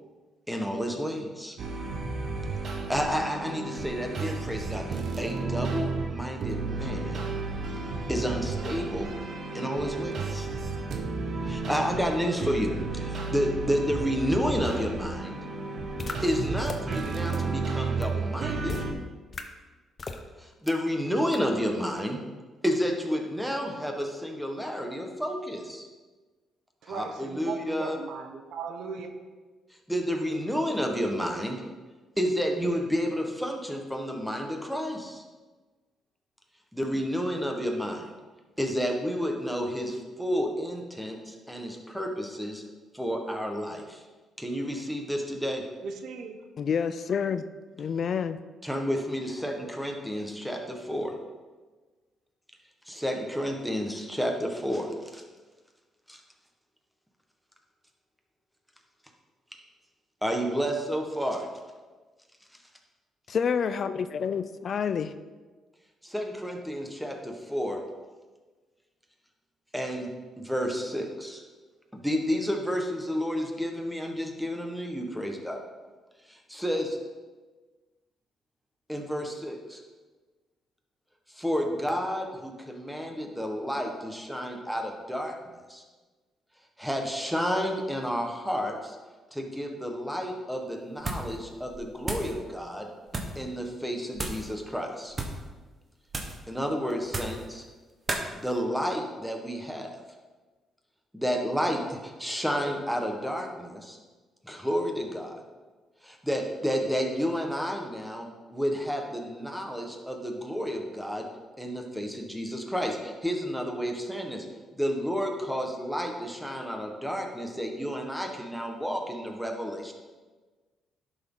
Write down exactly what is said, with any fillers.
in all his ways. I, I, I need to say that again, praise God. A double-minded man is unstable in all his ways. I, I got news for you. The, the, the renewing of your mind is not for you now to become double-minded. The renewing of your mind is that you would now have a singularity of focus. Hallelujah. Hallelujah. The, the renewing of your mind is that you would be able to function from the mind of Christ. The renewing of your mind is that we would know his full intents and his purposes for our life. Can you receive this today? Receive. Yes, sir. Amen. Turn with me to Second Corinthians chapter four. Second Corinthians chapter four. Are you blessed so far? Sir, highly thanks, highly. Second Corinthians chapter four and verse six. These are verses the Lord has given me. I'm just giving them to you, praise God. Says in verse six, for God who commanded the light to shine out of darkness have shined in our hearts to give the light of the knowledge of the glory of God in the face of Jesus Christ. In other words, saints, the light that we have, that light shine out of darkness, glory to God, that, that, that you and I now would have the knowledge of the glory of God in the face of Jesus Christ. Here's another way of saying this. The Lord caused light to shine out of darkness that you and I can now walk in the revelation.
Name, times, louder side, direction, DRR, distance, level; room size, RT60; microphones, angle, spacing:
voice 1, 0.5-1.6 2.9-7.2 8.1-9.1 9.5-10.5 11.5-15.4 16.2-18.8 20.4-22.2 22.6-25.9 26.9-28.0 29.9-31.6 32.2-35.2 36.7-38.1 38.6-42.6 42.9-44.0 44.4-45.6 48.6-51.1 52.9-55.2 56.1-56.2 60.2-61.5 66.0-67.8 69.7-70.1 70.4-71.4 71.9-75.6 76.3-77.0 78.9-79.8 81.3-85.8 86.8-89.0 89.3-92.9 93.3-95.2 96.5-97.6 98.3-99.9 101.1-104.0 104.4-105.4 106.0-111.3 111.6-114.5 114.8-119.9, equal, ahead, 2 dB, 1.5 m, -31 dB
sound 1, 1.6-18.9, right 3 dB, 55° right, 1.2 m, -32 dB
sound 2, 16.0-16.1 16.7-16.8 17.3-17.4 18.0-18.1 18.7-18.8 19.3-19.4 20.0-20.2 20.7-20.8 21.3-21.4, left 4 dB, 35° left, 0.9 m, -35 dB
voice 2, 26.8-29.1 45.8-46.4, right 5 dB, 75° right, 6 dB, 1.0 m, -38 dB
voice 3, 46.6-47.5 47.8-48.4 63.3-65.1, left 7 dB, 55° left, 11 dB, 0.5 m, -28 dB
sound 3, 91.0-91.4 91.6-92.3 93.1-93.4 94.1-94.5 95.1-95.4 96.1-96.4 97.0-97.5 98.1-98.3, right 2 dB, 35° right, 1.4 m, -33 dB
11.0 x 6.2 x 4.0 m, 1.3 s
cardioid pair, 90°, 0 cm